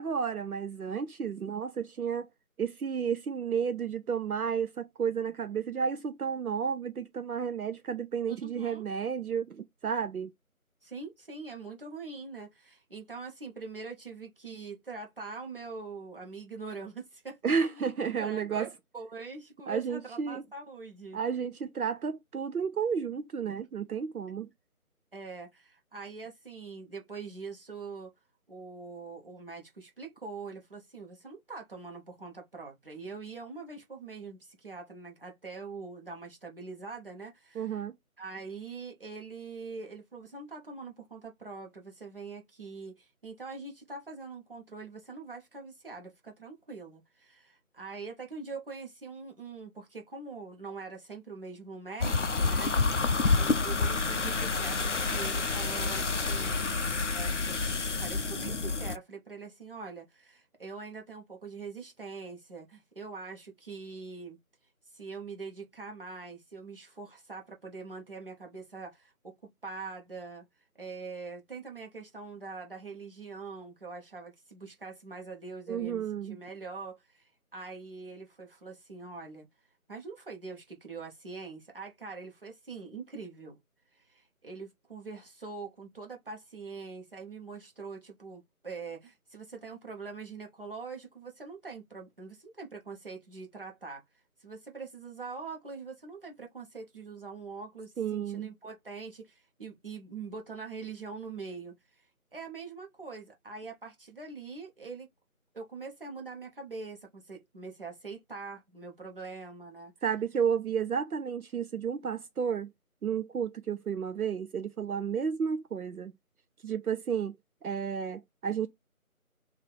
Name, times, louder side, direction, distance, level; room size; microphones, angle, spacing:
voice 1, 0.0-2.3 2.6-10.3 17.4-18.7 19.7-20.4 21.1-24.5 37.6-37.9 75.7-76.4 98.0-98.5 110.0-112.7 113.0-116.1 116.6-117.3 117.6-118.7, right 7 dB, 75° right, 0.6 m, -32 dB
voice 2, 8.3-8.8 10.8-17.9 18.2-21.2 25.1-28.1 28.5-37.8 38.2-64.4 64.9-69.3 69.6-70.4 70.7-76.0 76.3-79.5 79.9-83.6 83.9-94.0 94.4-101.7 102.3-105.1 105.5-109.9, right 4 dB, 40° right, 1.1 m, -43 dB
sound 1, 52.0-59.0, left 4 dB, 55° left, 0.5 m, -28 dB
3.5 x 2.7 x 4.1 m
figure-of-eight pair, 170°, 44 cm